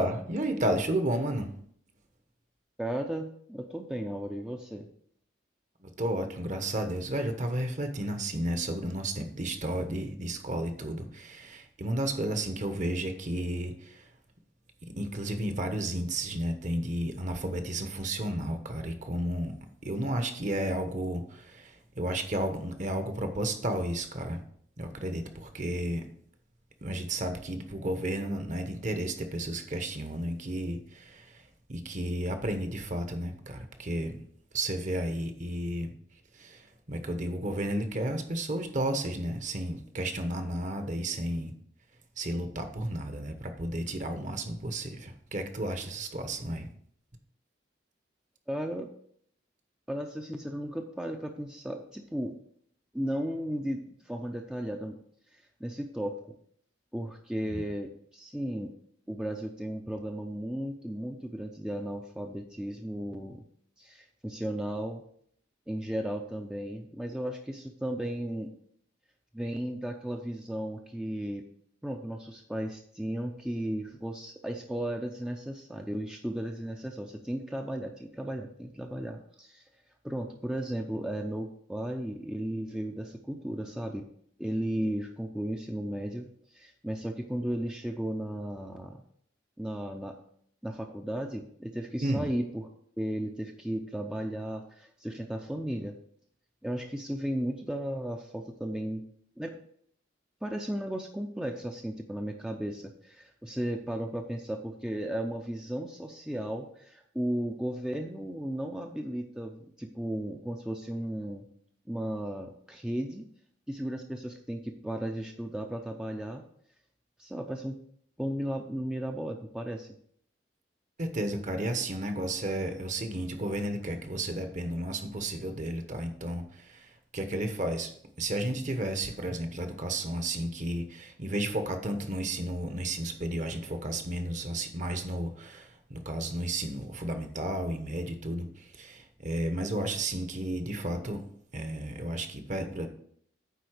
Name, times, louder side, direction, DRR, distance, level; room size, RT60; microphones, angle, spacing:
voice 1, 0.0-1.5 5.8-14.1 15.0-19.5 19.8-24.4 24.8-26.0 26.8-31.4 31.7-34.2 34.5-35.9 36.3-41.5 42.2-46.7 57.5-57.6 92.0-92.3 121.0-141.2 141.5-142.9, right 1 dB, 40° right, 7 dB, 1.0 m, -32 dB
voice 2, 2.8-4.9 48.5-48.9 49.9-52.4 52.9-55.0 55.6-56.2 56.9-58.7 59.1-63.4 63.8-65.0 65.7-68.5 69.3-71.4 71.8-79.6 80.0-84.0 84.4-89.0 89.6-90.2 90.6-92.7 93.0-95.9 96.6-99.1 99.4-99.6 100.4-111.5 111.9-113.2 113.7-116.4 117.2-117.8 118.2-120.0, right 1 dB, 5° right, 2 dB, 0.5 m, -35 dB
9.4 x 3.9 x 6.4 m, 0.65 s
head